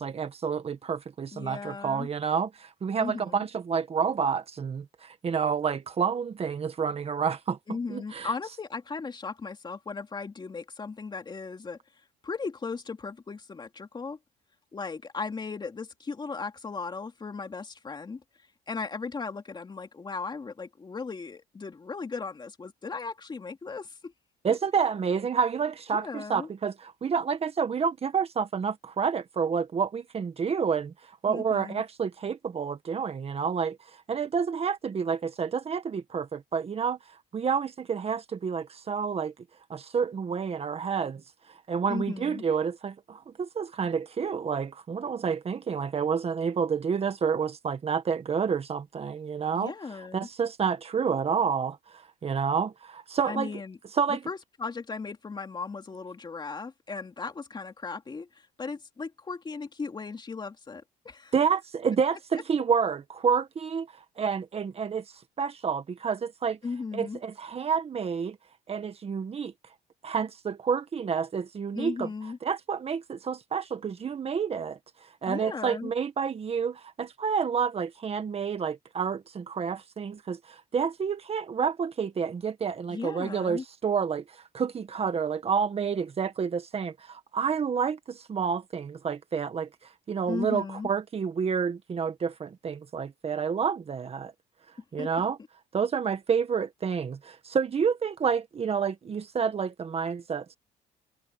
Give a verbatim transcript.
like, absolutely perfectly Yeah. symmetrical, you know? We have, like, a Mhm. bunch of, like, robots and, you know, like, clone things running around. Mhm. Honestly, I kinda shock myself whenever I do make something that is pretty close to perfectly symmetrical. Like, I made this cute little axolotl for my best friend, and I every time I look at it, I'm like, "Wow, I re like, really did really good on this. Was did I actually make this?" Isn't that amazing how you, like, shock yourself Yeah. because we don't like I said, we don't give ourself enough credit for, like, what we can do and what we're Mhm. actually capable of doing, you know, like and it doesn't have to be, like I said, it doesn't have to be perfect, but, you know, we always think it has to be, like, so, like, a certain way in our heads, and when we do Mhm. do it, it's like, "Oh, this is kinda cute, like, what was I thinking? Like, I wasn't able to do this or it was, like, not that good or something," you know? Yeah. That's just not true at all, you know? So, I like mean, so, the like first project I made for my mom was a little giraffe, and that was kinda crappy, but it's, like, quirky in a cute way, and she loves it. That's that's the key word, quirky and and and it's special because it's like it's Mhm. it's handmade and it's unique, hence the quirkiness, it's unique of Mhm. that's what makes it so special because you made it, and it's, like, Yeah. made by you. That's why I love, like, handmade, like, arts and crafts things because that's you can't replicate that and get that in, like, a regular Yeah. store, like, cookie cutter, like, all made exactly the same. I like the small things like that, like, you know, little Mhm. quirky, weird, you know, different things like that. I love that, you know? Those are my favorite things. So do you think like, you know, like you said, like the mindsets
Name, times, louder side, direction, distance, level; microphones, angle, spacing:
voice 1, 0.0-7.6 7.9-8.3 24.4-39.3 39.7-49.7 50.1-53.5 53.9-54.2 61.3-65.0 65.4-66.6 66.9-68.4 68.7-69.5 70.0-72.1 72.4-74.8 75.2-89.7 90.1-94.3 94.9-95.4 95.7-100.5, right 6 dB, 35° right, 1.8 m, -29 dB
voice 2, 1.3-2.1 3.0-3.5 7.7-11.8 12.2-14.2 14.7-18.2 18.7-24.1 25.9-26.5 31.3-31.8 41.9-42.4 49.5-50.3 53.2-53.8 54.1-61.3 66.6-67.2 71.7-72.4 75.2-75.9 82.9-83.6 90.3-90.9 95.0-95.3, left 4 dB, 25° left, 3.0 m, -37 dB
cardioid pair, 110°, 17 cm